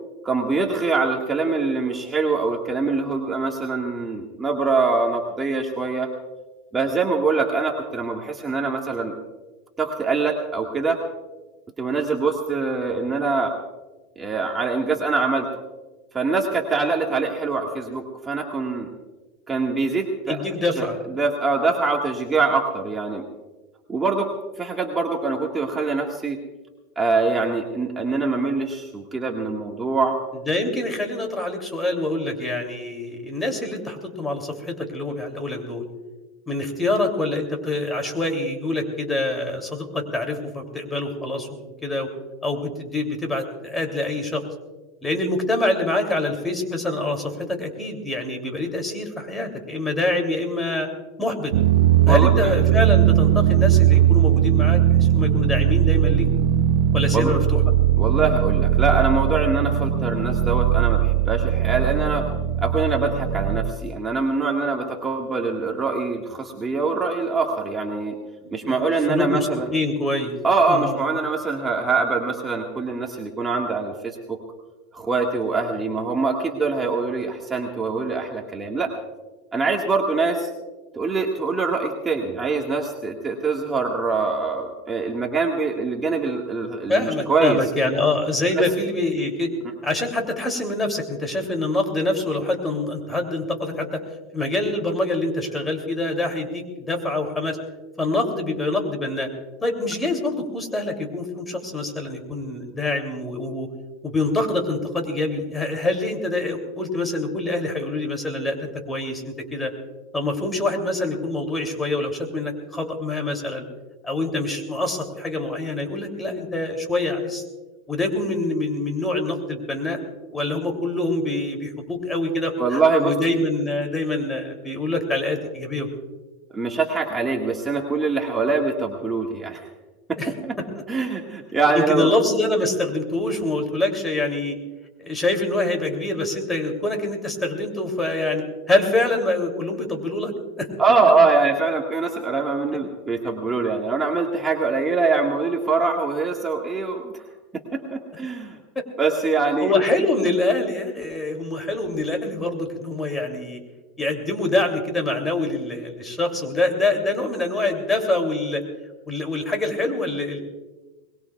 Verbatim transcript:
كان بيطغي على الكلام اللي مش حلو أو الكلام اللي هو بيبقى مثلًا نبرة نقدية شوية، بس زي ما باقول لك أنا كنت لمّا باحس إن أنا مثلًا طاقتي قَلّت أو كده، كنت بانزّل post إن أنا آآ على إنجاز أنا عملته، فالناس كانت تعلّق لي تعليق حلو على الفيسبوك، فأنا كن كان بيزيد يدّيك ش دَفعة. دف آه، دفعة وتشجيع أكتر يعني. وبرضك في حاجات برضك أنا كنت باخلّي نَفْسي آآ يعني إن إن أنا ما أملِّش وكده من الموضوع. ده يمكن يخلّيني أطرح عليك سؤال وأقول لك يعني الناس اللي أنت حاططهم على صفحتك اللي هم بيعلّقوا لك دول، من اختيارك والّا أنت بت عشوائي ييجوا لك كده صديق قد تعرفه فبتقبله خلاص وكده، أو بتدّي بتبعت add لأي شخص؟ لإن المجتمع اللي معاك على الفيس مثلًا أو على صفحتك أكيد يعني بيبقى ليه تأثير في حياتك، يا إما داعم يا إما مُحبِط، فهل أنت والله فعلًا بتنتقي الناس اللي يكونوا موجودين معاك بحيث إن هم يكونوا داعمين دايمًا ليك والّا سايبها وال مفتوحة؟ والله هاقول لك، لأ أنا موضوع إن أنا أفلتر الناس دوّة أنا ما باحبهاش الحقيقة، لإن أنا أكون أنا باضحك على نفسي، يعني أنا من النوع اللي أنا باتقبّل ال الرأي الخاص بيّا والرأي الآخر، يعني مش معقول إن أنا سلوك مثلًا مستقيم كويس. آه، آه، مش إمم. معقول إن أنا مثلًا ه هاقبل مثلًا كل الناس اللي يكونوا عندي على الفيسبوك، أخواتي وأهلي، ما هم أكيد دول هيقولوا لي أحسنت وهيقولوا لي أحلى كلام، لأ، أنا عايز برضه ناس تقول لي تقول لي الرأي التاني، عايز ناس ت ت تظهر آآ المجانب الجانب ال ال اللي مش فاهمك، فاهمك، كويس. يعني آه، زي ما في بس اللي بي ك إمم، عشان حتى تحسّن من نَفْسك، أنت شايف إن النقد نَفْسه لو حد ان حد انتقدك حتى في مجال البرمجة اللي أنت شغّال فيه ده، ده هيدّيك دَفعة وحماس، فالنقد بيبقى نقد بنّاء. طيب مش جايز برضه في وسط أهلك يكون فيهم شخص مثلًا يكون داعم و و وبينتقدك انتقاد إيجابي؟ ه هل أنت ده قُلت مثلًا إن كل أهلي هيقولوا لي مثلًا لأ ده أنت كويس، أنت كده، طَب ما فيهمش واحد مثلًا يكون موضوعي شوية ولو شاف منّك خطأ ما مثلًا أو أنت مش مقصّر في حاجة معيّنة يقول لك لأ أنت شوية عكس، وده يكون من من من نوع النقد البناء والّا هم كلّهم بي بيحبوك أوي كده والله بُص ودايمًا دايمًا بيقولوا لك تعليقات إيجابية وكده؟ مش هاضحك عليك، بس أنا كل اللي حواليّا بيطبلوا لي يعني. يعني يمكن لو اللفظ ده أنا ما استخدمتهوش وما قُلتهولكش يعني شايف إن هو هيبقى كبير، بس أنت كونك إن أنت استخدمته فيعني هل فعلًا ما كلّهم بيطبلوا لك؟ آه، آه، يعني فعلًا في ناس قريبة منّي بيطبلوا لي، يعني لو أنا عملت حاجة قليلة يعملوا لي فرح وهيصة وإيه و بس هو يعني حلو من الأهل يا أخي، هم حلو من الأهل برضُك إن هم يعني يقدّموا دعم كده معنوي لل للشخص، وده ده ده نوع من أنواع الدفى وال وال والحاجة الحلوة ال ال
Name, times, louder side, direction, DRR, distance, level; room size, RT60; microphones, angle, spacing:
voice 1, 0.2-6.1 6.7-9.2 9.8-11.0 11.8-13.5 14.2-15.5 16.1-18.9 19.5-20.4 20.8-23.2 23.9-24.3 24.6-26.4 26.9-30.2 52.1-52.5 57.1-57.3 58.0-62.2 62.6-68.2 68.5-69.7 70.4-74.4 74.9-78.9 79.5-80.5 80.9-87.6 88.6-88.7 122.6-123.1 126.5-129.7 130.3-130.6 130.9-132.1 140.8-147.1 147.7-148.6 149.0-149.7, right 4 dB, 15° right, 0 dB, 1.7 m, -23 dB
voice 2, 20.3-21.0 30.5-35.8 36.5-42.1 42.4-44.4 45.0-50.9 51.2-51.5 52.1-56.3 56.9-57.6 68.4-68.8 69.1-70.3 70.7-71.0 86.9-89.5 89.8-94.0 94.3-97.6 98.0-99.3 99.6-103.7 104.0-109.7 110.1-113.6 114.0-117.4 117.9-120.0 120.3-125.9 130.2-130.3 130.8-130.9 131.7-134.6 135.0-140.7 149.6-153.6 154.0-158.6 159.1-160.4, left 2 dB, 15° left, 4 dB, 2.9 m, -25 dB
sound 1, 51.5-63.6, right 11 dB, 85° right, 0.9 m, -19 dB
22.5 x 21.5 x 2.4 m, 1.2 s
supercardioid pair, 125°, 0 cm